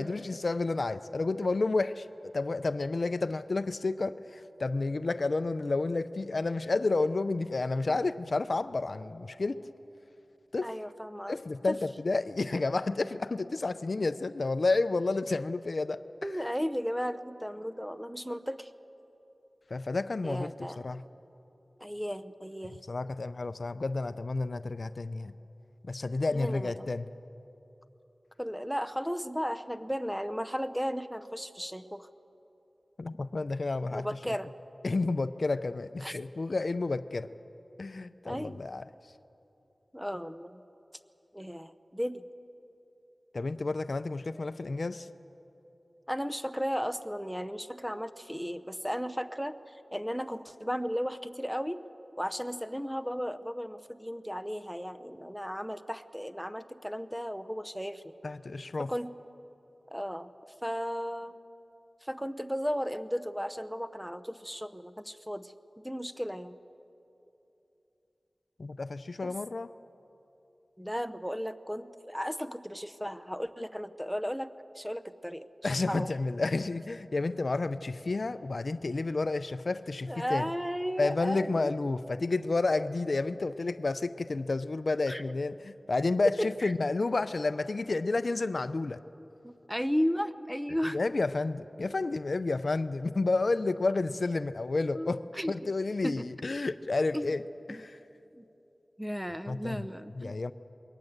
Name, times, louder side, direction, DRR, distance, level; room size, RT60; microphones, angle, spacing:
voice 1, 0.0-9.6 10.5-10.8 11.3-16.3 19.7-21.0 22.9-25.3 25.8-27.1 33.0-34.4 34.8-37.3 37.8-38.8 43.3-45.1 58.2-58.9 68.6-69.7 75.6-80.5 81.0-89.0 90.8-97.4 97.7-98.0 99.5-99.9 100.1-100.5, left 3 dB, 65° left, 13 dB, 0.5 m, -30 dB
voice 2, 10.6-11.4 11.7-11.8 16.2-18.7 20.2-20.8 21.8-22.8 26.3-26.9 28.4-32.1 33.9-34.5 36.0-36.2 38.2-38.6 39.9-40.6 41.3-42.2 44.4-44.5 46.1-51.8 52.2-58.1 58.8-59.2 59.9-60.3 60.6-61.4 62.0-66.6 69.2-69.3 70.8-75.5 75.9-76.1 80.1-81.7 85.1-85.2 86.2-86.7 89.4-91.0 94.9-95.5 96.0-96.2 97.1-97.3 97.7-97.8 98.3-98.4 99.0-100.4, equal, ahead, 11 dB, 0.7 m, -35 dB
21.5 x 18.5 x 8.0 m, 3.0 s
wide cardioid pair, 70°, 0 cm